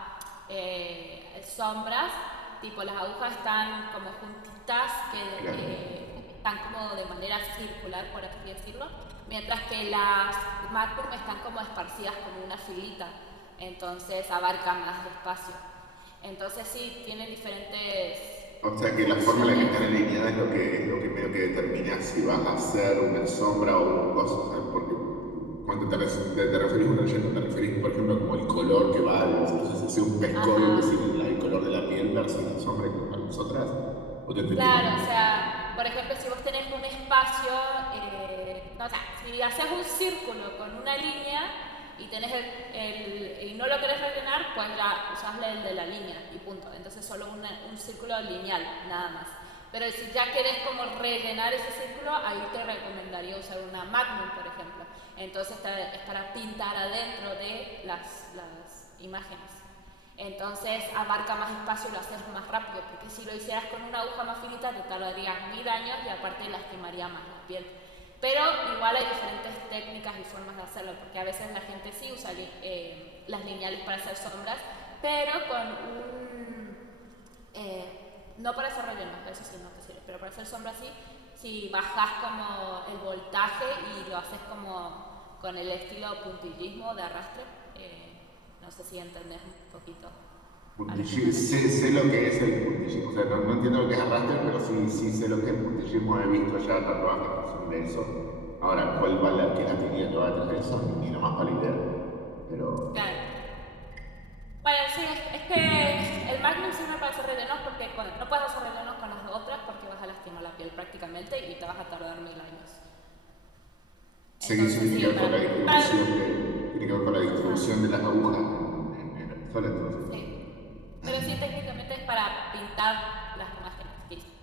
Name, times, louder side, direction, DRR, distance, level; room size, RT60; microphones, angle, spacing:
voice 1, 0.5-2.1 2.6-4.3 4.7-6.0 6.4-8.0 8.4-8.9 9.3-10.3 10.7-13.1 13.6-15.4 16.2-18.1 19.0-19.7 30.3-30.8 34.6-35.4 35.8-38.5 38.8-41.5 42.0-42.4 42.7-46.2 46.5-49.2 49.7-54.3 54.6-54.7 55.2-58.0 58.3-58.6 59.0-59.2 60.2-62.6 63.0-67.6 68.2-73.0 73.3-74.6 75.0-76.7 77.5-77.9 78.4-79.3 80.1-80.9 81.4-84.2 84.5-85.0 85.4-87.3 87.8-88.0 88.9-89.4 90.9-91.6 102.9-103.1 104.6-105.2 105.5-110.7 111.0-112.5 114.4-115.3 115.7-115.9 117.3-117.6 120.1-120.2 121.1-121.6 121.9-123.0 123.4-123.7 124.1-124.2, right 3 dB, 25° right, 1 dB, 1.1 m, -32 dB
voice 2, 18.6-25.0 25.3-33.7 34.3-34.8 90.8-98.1 98.6-101.8 102.5-102.8 114.4-120.0 121.0-121.3, right 1 dB, 75° right, -2 dB, 3.8 m, -26 dB
26.5 x 11.0 x 9.2 m, 3.0 s
head